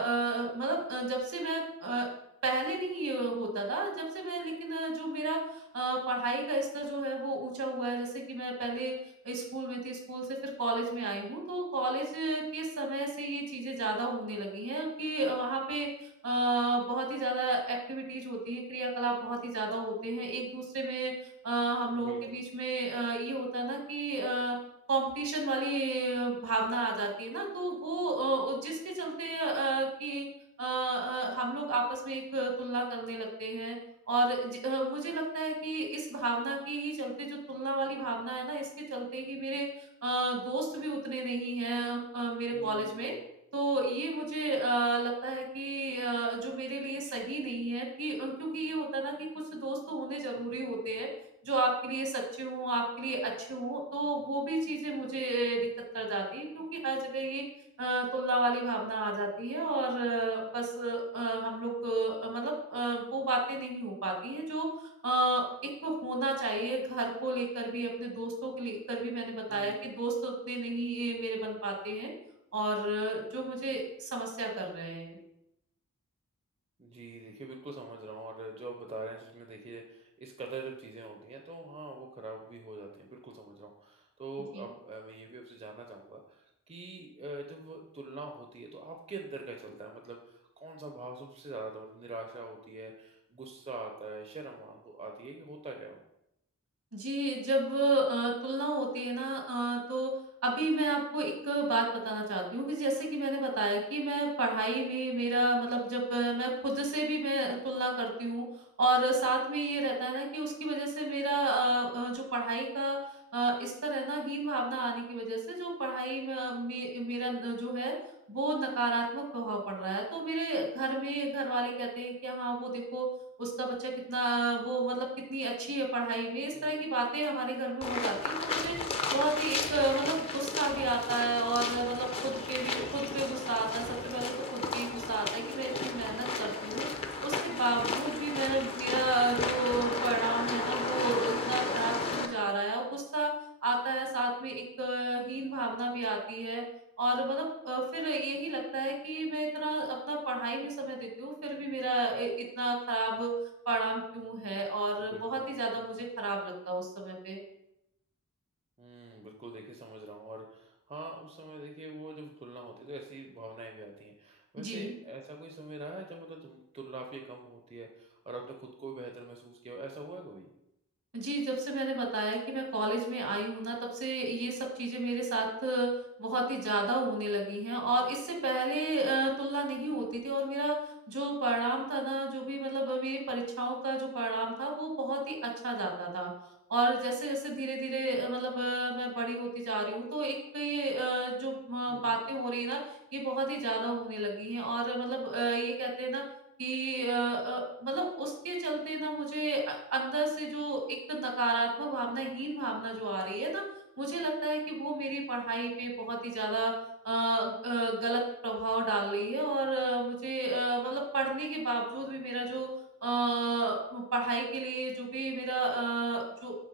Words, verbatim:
अ, मतलब अ, जब से मैं अ, पहले नहीं ये होता था, जब से मैं लेकिन अ, जो मेरा अ, पढ़ाई का स्तर जो है वो ऊँचा हुआ है, जैसे कि मैं पहले स्कूल में थी, स्कूल से फिर कॉलेज में आई हूँ, तो कॉलेज के समय से ये चीज़ें ज़्यादा होने लगी हैं कि वहाँ पे अ, बहुत ही ज़्यादा एक्टिविटीज़ होती हैं, क्रियाकलाप बहुत ही ज़्यादा होते हैं। एक-दूसरे में अ, हम लोगों के बिल्कुल। बीच में अ, ये होता है ना कि अ, कॉम्पिटिशन वाली अ, भावना आ जाती है ना, तो वो अ, जिसके चलते अ, कि अ अ, हम लोग आपस में एक तुलना करने लगते हैं और ज अ, मुझे लगता है कि इस भावना के ही चलते जो तुलना वाली भावना है ना, इसके चलते ही मेरे अ, दोस्त भी उतने नहीं हैं अ, मेरे कॉलेज में। हुँ। तो ये मुझे अ, लगता है कि अ, जो मेरे लिए सही नहीं है कि अ, क्योंकि ये होता है ना कि कुछ दोस्त तो होने ज़रूरी होते हैं, जो आपके लिए सच्चे हों, आपके लिए अच्छे हों, तो वो भी चीज़ें मुझे अ, दिक्कत कर जाती हैं क्योंकि हर जगह ये अ, तुलना वाली भावना आ जाती है और अ, बस अ, हम लोग अ, मतलब अ, वो बातें नहीं हो पाती हैं जो अ, एक होना चाहिए घर को लेकर भी, अपने दोस्तों को लेकर भी मैंने बताया कि जी। दोस्त उतने नहीं मेरे बन पाते हैं और जो मुझे समस्या कर रहे हैं। जी, देखिए बिल्कुल समझ रहा हूँ और जो आप बता रहे हैं सच में देखिए इस कदर जब चीज़ें होती हैं तो हाँ, वो ख़राब भी हो जाती हैं, बिल्कुल समझ रहा हूँ। तो जी। अब अ, मैं ये भी आपसे जानना चाहूँगा कि अ, जब वो तुलना होती है तो आपके अंदर क्या चलता है? मतलब कौन-सा भाव सबसे ज़्यादा आता है? मतलब निराशा होती है, गुस्सा आता है, शर्म आ हो आती है कि होता क्या है वो? जी, जब अ, तुलना होती है ना अ, तो अभी मैं आपको एक बात बताना चाहती हूँ कि जैसे कि मैंने बताया कि मैं पढ़ाई में मेरा मतलब जब अ, मैं खुद से भी मैं तुलना करती हूँ और साथ में ये रहता है ना कि उसकी वज़ह से मेरा अ अ, जो पढ़ाई का अ, स्तर है ना हीन भावना आने की वज़ह से जो पढ़ाई में अ, में मेरा न जो है वो नकारात्मक प्रभाव पड़ रहा है। तो मेरे घर में घरवाले कहते हैं कि हाँ, वो देखो उसका बच्चा कितना वो मतलब कितनी अच्छी है पढ़ाई में, इस तरह की बातें हमारे घर में हो जाती हैं, तो मुझे बहुत ही एक अ, मतलब गुस्सा भी आता है और मतलब खुद पे भी खुद पे गुस्सा आता है। सबसे पहले तो खुद पे ही गुस्सा आता है कि मैं इतनी मेहनत करती हूँ, उसके बावजूद भी मैं मेरा जो परिणाम है ना, वो इतना खराब क्यों जा रहा है और गुस्सा आता है, साथ में एक अ, हीन भावना भी आती है और मतलब अ, फिर यही लगता है कि मैं इतना अपना पढ़ाई में समय देती हूँ, फिर भी मेरा इ इतना खराब परिणाम क्यों है और बहुत ही बिल्कुल। ज़्यादा मुझे खराब लगता है उस समय पे। हुँ, बिल्कुल देखिए समझ रहा हूँ और हाँ, उस समय देखिए वो जब तुलना होती है तो ऐसी भावनाएँ भी आती हैं। वैसे जी। ऐसा कोई समय रहा है जब मतलब तुम तुलना आपकी कम होती है और आपने खुद को बेहतर महसूस किया हो, ऐसा हुआ है कभी? जी, जब से मैंने बताया कि मैं कॉलेज में आई हूँ ना, तब से ये सब चीज़ें मेरे साथ बहुत ही ज़्यादा होने लगी हैं और इससे पहले अ, तुलना नहीं होती थी और मेरा जो परिणाम था ना, जो भी मतलब अ, मेरी परीक्षाओं का जो परिणाम था, वो बहुत ही अच्छा जाता था। और जैसे-जैसे धीरे-धीरे अ, मतलब अ, मैं बड़ी होती जा रही हूँ, तो एक ये अ, जो म हुँ, हुँ। बातें हो रही हैं ना, ये बहुत ही ज़्यादा होने लगी हैं और मतलब अ, ये कहते हैं ना कि अ अ, मतलब उसके चलते ना मुझे अ, अंदर से जो एक नकारात्मक भावना, हीन भावना जो आ रही है ना, मुझे लगता है कि वो मेरी पढ़ाई पे बहुत ही ज़्यादा अ अ, गलत प्रभाव डाल रही है और अ, मुझे अ, मतलब पढ़ने के बावजूद भी मेरा जो अ, पढ़ाई के लिए जो भी मेरा अ, जो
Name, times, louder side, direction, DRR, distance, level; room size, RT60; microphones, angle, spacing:
voice 1, 0.0-2.1 2.4-5.4 5.7-8.9 9.2-15.9 16.2-21.1 21.4-24.6 24.9-30.3 30.6-33.8 34.1-39.7 40.0-43.1 43.5-51.1 51.4-55.7 55.9-57.4 57.8-64.7 65.0-65.4 65.8-72.1 72.5-75.2 84.5-84.7 96.9-100.1 100.4-108.4 108.8-113.0 113.3-117.9 118.3-123.1 123.4-128.8 129.1-136.8 137.2-143.3 143.6-146.6 147.0-153.3 153.6-157.4 164.6-164.9 171.1-175.9 176.2-180.8 181.1-186.3 186.7-192.8 193.1-196.2 196.6-203.6 204.0-206.7 207.0-212.7 213.0-216.5, right 2 dB, 80° right, 2 dB, 1.5 m, -32 dB
voice 2, 42.5-43.2 69.5-69.9 76.8-96.0 126.5-126.8 155.0-155.5 158.8-170.5 191.9-192.3, right 2 dB, 30° right, 3 dB, 0.6 m, -44 dB
sound 1, 127.8-142.3, left 3 dB, 25° left, 0.6 m, -34 dB
6.6 x 3.4 x 5.1 m, 0.81 s
head